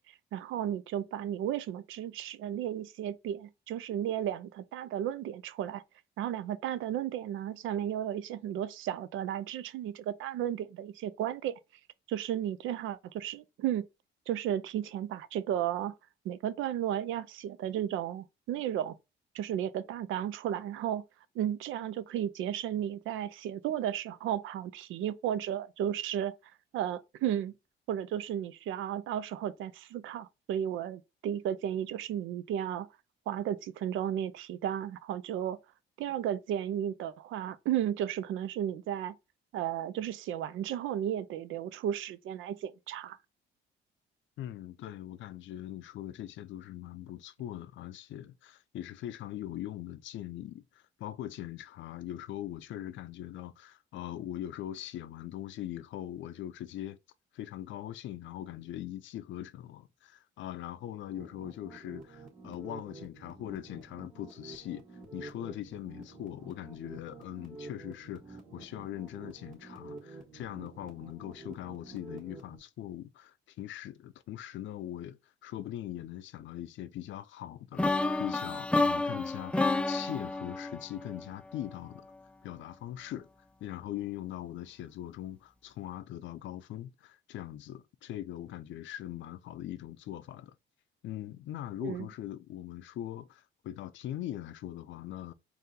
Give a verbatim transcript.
然后你就把你为什么支持列一些点，就是列两个大的论点出来，然后两个大的论点呢，下面又有一些很多小的来支撑你这个大论点的一些观点，就是你最好就是嗯，就是提前把这个每个段落要写的这种内容，就是列个大纲出来，然后嗯，这样就可以节省你在写作的时候跑题，或者就是呃或者就是你需要到时候再思考。所以我第一个建议就是你一定要花个几分钟列提纲，然后就第二个建议的话，就是可能是你在呃就是写完之后你也得留出时间来检查。嗯，对，我感觉你说的这些都是蛮不错的，而且也是非常有用的建议，包括检查。有时候我确实感觉到，呃，我有时候写完东西以后，我就直接非常高兴，然后感觉一气呵成了，啊、然后呢，有时候就是呃忘了检查或者检查的不仔细。你说的这些没错，我感觉嗯确实是我需要认真的检查，这样的话我能够修改我自己的语法错误。平时同时呢，我也说不定也能想到一些比较好的、比较更加切合实际、更加地道的表达方式，然后运用到我的写作中，从而得到高分。这样子，这个我感觉是蛮好的一种做法的。嗯，那如果说是我们说回到听力来说的话，那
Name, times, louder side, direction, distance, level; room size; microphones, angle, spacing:
voice 1, 0.1-5.8 6.2-11.6 12.1-13.8 14.3-15.9 16.2-19.0 19.3-21.0 21.3-27.5 27.9-32.9 33.3-35.6 36.0-39.1 39.5-43.2 91.8-92.1, right 10 dB, 80° right, 0.5 m, -34 dB
voice 2, 44.4-57.0 57.3-64.8 65.1-82.1 82.4-83.3 83.6-90.5 91.0-95.3, left 12 dB, 75° left, 0.5 m, -41 dB
sound 1, 61.0-72.6, right 3 dB, 40° right, 2.2 m, -49 dB
sound 2, 77.8-81.8, left 2 dB, 5° left, 0.3 m, -30 dB
4.1 x 2.7 x 3.7 m
cardioid pair, 90°, 20 cm